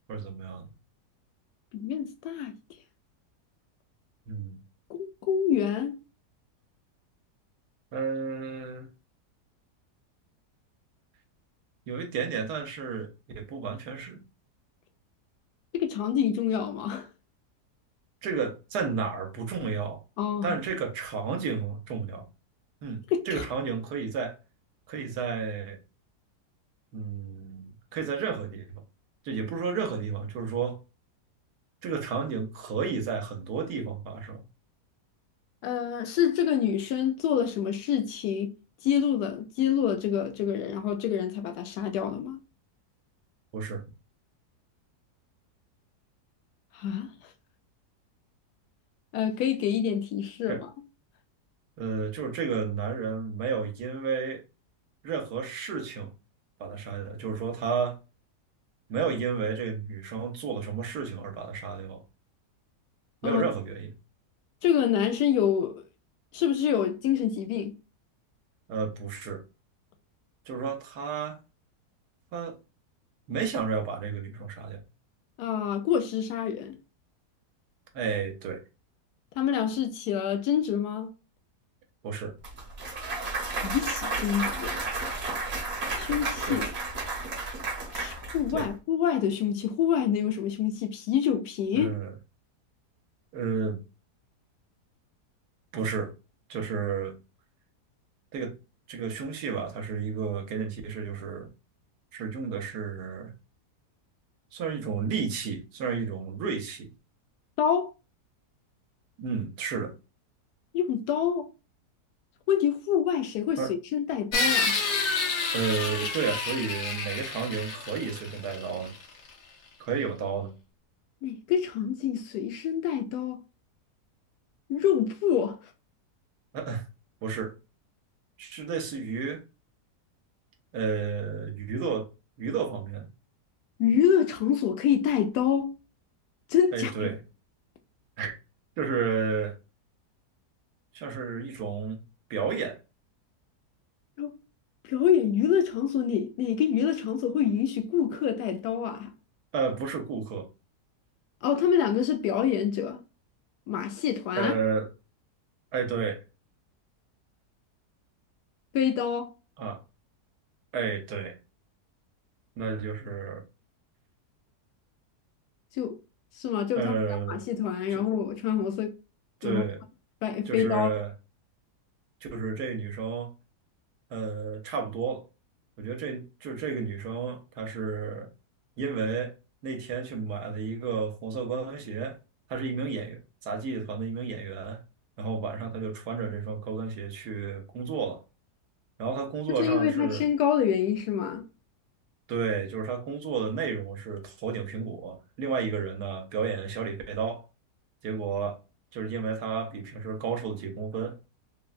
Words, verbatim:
或者怎么样？比院子大一点。嗯。公公园。嗯，有一点点，但是也不完全是。这个场景重要吗？这个在哪儿不重要，但是哦，这个场景重要。嗯，这个场景可以在可以在嗯可以在任何地方，这也不是说任何地方，就是说这个场景可以在很多地方发生。呃，是这个女生做了什么事情激怒了激怒了这个这个人，然后这个人才把他杀掉了吗？不是。啊，呃，可以给一点提示这吗？呃就是这个男人没有因为任何事情把他杀掉，就是说他没有因为这个女生做了什么事情而把他杀掉，没有任呃，何原因。这个男生有是不是有精神疾病？呃，不是。就是说他他没想着要把这个女生杀掉。啊、过失杀人？哎，对。他们俩是起了争执吗？不是。提起争执，凶对器，户外，对。户外的凶器，户外能有什么凶器？啤酒瓶？嗯呃，不是。就是这个这个凶器吧，它是一个给点提示，就是是用的是算是一种利器，算是一种锐器。刀？嗯，是的。用刀？问题户外谁会随而身带刀啊？呃，对啊，所以哪个场景可以随身带刀呢？可以有刀呢？哪个场景随身带刀？肉铺？不是。是类似于呃娱乐娱乐方面。娱乐场所可以带刀？真假？哎，对。就是像是一种表演。然后表演娱乐场所哪哪个娱乐场所会允许顾客带刀啊？呃，不是顾客。哦，他们两个是表演者，马戏团，呃，哎，对。飞刀。啊，哎，对。那就是就是吗？就他们俩马呃，戏团，然后穿红色，然后对。摆就飞刀。是就是这个女生，呃，差不多了。我觉得这就是这个女生，她是因为那天去买了一个红色高跟鞋，她是一名演员，杂技团的一名演员，然后晚上她就穿着这双高跟鞋去工作了。然后她工作上就是因为他身是，高的原因是吗？对，就是她工作的内容是头顶苹果，另外一个人呢表演小李飞刀，结果就是因为他比平时高出了几公分，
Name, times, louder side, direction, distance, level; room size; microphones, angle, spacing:
voice 1, 0.1-0.7 4.3-4.6 7.9-8.9 11.9-13.1 13.3-14.2 18.2-20.0 20.4-22.3 22.8-24.4 24.9-25.8 26.9-28.8 29.2-30.8 31.8-34.4 43.5-43.8 50.5-50.6 51.8-54.4 55.0-56.1 56.6-58.0 58.9-62.0 63.2-63.9 68.7-69.4 70.5-71.4 72.3-72.6 73.3-74.8 77.9-78.6 82.0-82.3 86.5-86.6 88.5-88.7 91.7-92.1 93.3-93.8 95.7-96.1 96.5-97.2 98.3-98.5 98.9-101.5 102.1-103.3 104.5-106.9 109.2-109.9 113.6-113.7 115.5-118.9 119.8-120.5 126.5-126.8 127.2-127.5 128.4-129.4 130.7-132.1 132.4-133.1 136.7-137.2 138.2-138.4 138.8-139.6 140.9-142.0 142.3-142.8 149.5-150.5 154.3-154.9 155.7-156.2 159.6-159.8 160.7-161.4 162.6-163.4 166.8-167.4 167.9-168.0 169.4-169.8 170.5-171.1 172.2-173.3 174.1-175.2 175.8-178.3 178.8-179.3 179.6-182.2 182.5-184.8 185.2-188.2 189.0-190.2 192.3-197.4 198.0-198.6 198.9-201.2, right 6 dB, 75° right, 1.2 m, -32 dB
voice 2, 1.7-2.5 4.9-6.0 15.7-17.1 20.2-20.5 23.1-23.3 35.6-38.5 38.8-42.4 46.7-47.1 49.1-50.7 63.2-63.4 64.6-65.8 66.3-67.7 75.4-76.8 79.4-81.1 83.6-84.8 85.9-86.6 87.9-91.9 107.6-107.9 110.7-111.5 112.5-114.8 121.2-123.4 124.7-125.6 133.8-135.7 136.5-137.1 144.2-144.3 144.8-149.1 151.4-153.0 153.7-154.5 158.7-159.3 165.7-166.0 166.4-166.9 167.3-169.0 169.4-169.6 170.2-170.9 189.6-191.4, left 9 dB, 75° left, 1.1 m, -26 dB
Clapping / Cheering / Applause, 82.4-88.7, right 3 dB, 45° right, 1.0 m, -32 dB
sound 1, 114.3-119.0, left 4 dB, 55° left, 0.8 m, -29 dB
3.5 x 2.1 x 2.3 m
omnidirectional pair, 1.8 m